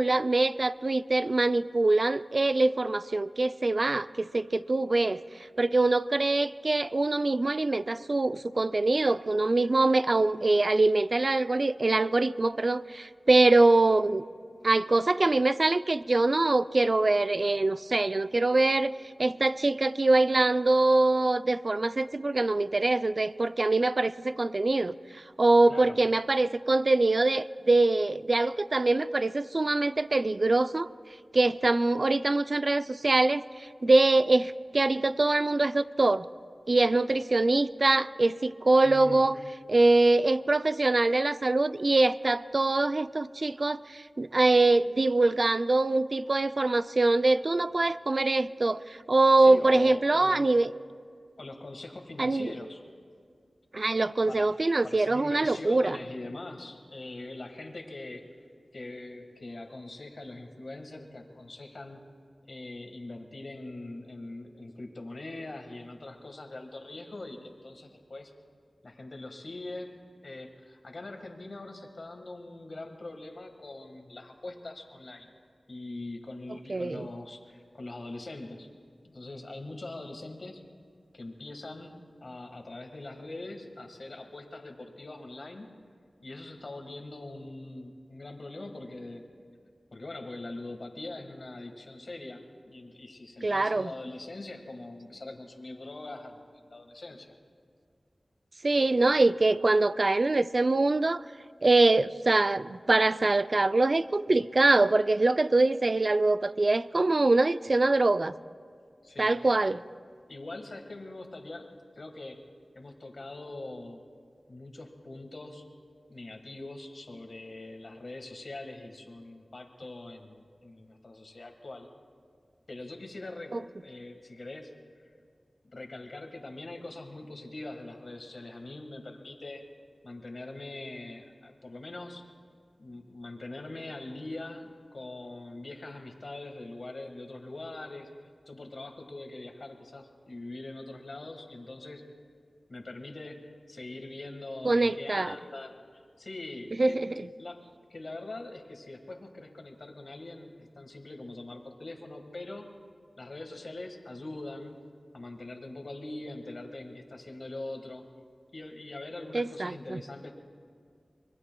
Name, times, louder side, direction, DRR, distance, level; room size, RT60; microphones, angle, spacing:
voice 1, 0.0-5.2 5.6-14.2 14.6-30.9 31.3-36.3 36.7-39.4 39.7-48.8 49.1-50.7 52.2-52.5 53.7-56.0 76.7-77.1 93.4-93.9 98.6-101.2 101.6-108.3 109.2-109.8 123.5-123.6 144.6-145.4 146.8-147.3 159.3-160.0, right 2 dB, 60° right, 14 dB, 0.4 m, -24 dB
voice 2, 38.8-39.3 49.4-50.5 51.4-52.8 54.3-54.5 54.8-58.2 58.7-62.0 62.5-68.3 68.8-75.3 75.7-78.7 79.0-80.6 81.1-85.7 86.2-89.2 89.9-96.4 96.7-97.3 109.0-109.6 110.3-111.7 111.9-112.4 112.7-114.0 114.5-115.7 116.1-121.9 122.7-124.7 125.0-125.1 125.7-129.6 130.0-132.3 132.8-138.1 138.5-142.0 142.7-147.0 147.4-152.7 153.2-154.8 155.1-158.0 158.5-160.3, left 2 dB, 70° left, 4 dB, 1.5 m, -42 dB
25.5 x 21.5 x 2.2 m, 2.1 s
cardioid pair, 45°, 0 cm